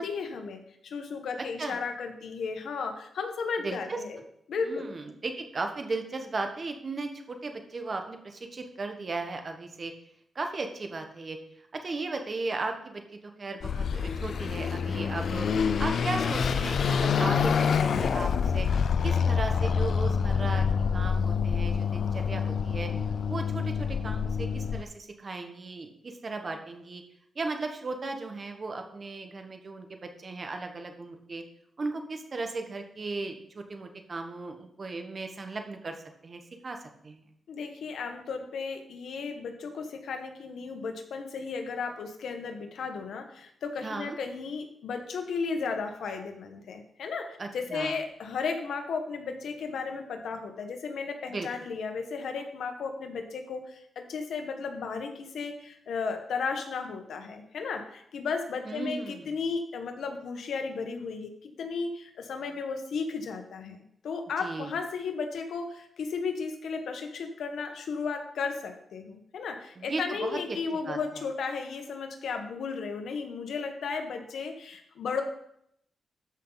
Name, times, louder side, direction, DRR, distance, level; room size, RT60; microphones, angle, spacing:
voice 1, 0.0-4.2 4.5-4.9 37.5-63.8 64.0-75.2, left 5 dB, 80° left, 5 dB, 1.3 m, -34 dB
voice 2, 3.6-4.0 4.6-9.9 10.3-11.4 11.7-13.0 13.4-15.5 15.8-18.7 19.0-22.9 23.3-27.0 27.3-31.4 31.8-35.9 36.2-36.8 37.0-37.2 43.8-44.2 47.4-48.0 51.3-51.5 58.6-59.4 64.4-64.7 69.8-70.6 70.9-71.2, right 3 dB, 40° right, 5 dB, 1.3 m, -36 dB
Car passing by / Accelerating revving vroom, 13.6-24.8, left 6 dB, 65° left, 0.4 m, -27 dB
13.0 x 5.5 x 4.0 m, 0.73 s
cardioid pair, 105°, 0 cm